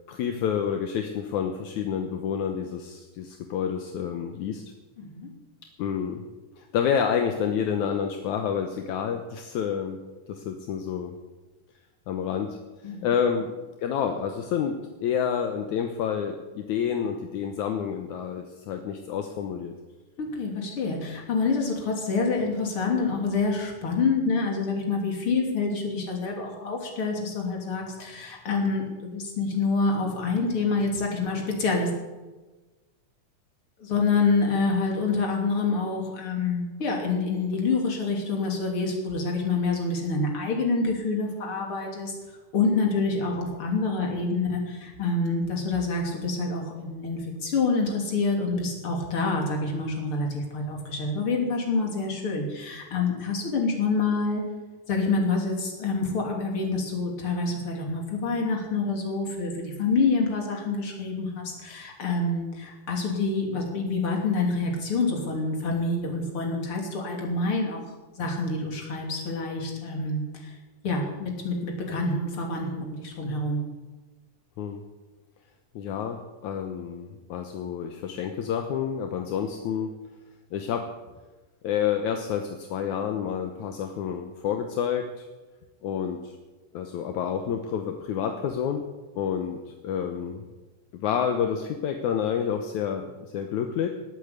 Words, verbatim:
Briefe oder Geschichten von verschiedenen Bewohnern dieses, dieses Gebäudes ähm, liest. Mhm. Da wäre ja eigentlich dann jede in einer anderen Sprache, aber ist egal, das, äh, das ist jetzt nur so am Rand. Ähm, genau, also es sind eher in dem Fall Ideen und Ideensammlungen da, es ist halt nichts ausformuliert. Okay, verstehe. Aber nichtsdestotrotz sehr, sehr interessant und auch sehr spannend, ne? Also sag ich mal, wie vielfältig du dich da selber auch aufstellst, dass du halt sagst, ähm, du bist nicht nur auf ein Thema jetzt, sag ich mal, spezialisiert, sondern äh, halt unter anderem auch ähm, ja, in, in die lyrische Richtung, dass du da gehst, wo du, sag ich mal, mehr so ein bisschen deine eigenen Gefühle verarbeitest und natürlich auch auf anderer Ebene, ähm, dass du da sagst, du bist halt auch in, in Fiktion interessiert und bist auch da, sag ich mal, schon relativ breit aufgestellt. Auf jeden Fall schon mal sehr schön. Ähm, hast du denn schon mal, sag ich mal, du hast jetzt ähm, vorab erwähnt, dass du teilweise vielleicht auch mal für Weihnachten oder so, für, für die Familie ein paar Sachen geschrieben hast. Ähm, hast du die, was, wie, wie war denn deine Reaktion so von Familie und Freunden? Und teilst du allgemein auch Sachen, die du schreibst, vielleicht ähm, ja, mit, mit, mit Bekannten und Verwandten um dich drumherum? Hm. Ja, ähm, also ich verschenke Sachen, aber ansonsten, ich habe äh, erst seit so zwei Jahren mal ein paar Sachen vorgezeigt, und also aber auch nur Pri Privatpersonen, und ähm, war über das Feedback dann eigentlich auch sehr, sehr glücklich.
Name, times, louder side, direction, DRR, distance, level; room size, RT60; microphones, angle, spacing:
voice 1, 0.1-4.6 5.8-6.2 6.6-10.0 10.3-11.1 12.1-13.5 13.8-19.7 74.6-74.8 75.8-79.9 80.5-80.9 81.6-85.3 85.8-86.3 86.7-88.8 89.2-90.5 90.9-93.9, left 8 dB, 75° left, 5 dB, 2.4 m, -29 dB
voice 2, 5.0-5.3 12.8-13.1 20.2-31.9 33.8-42.2 42.5-54.5 54.9-67.8 68.1-70.5 70.8-73.6, left 3 dB, 45° left, 1 dB, 3.7 m, -27 dB
19.5 x 8.5 x 8.1 m, 1.2 s
omnidirectional pair, 3.6 m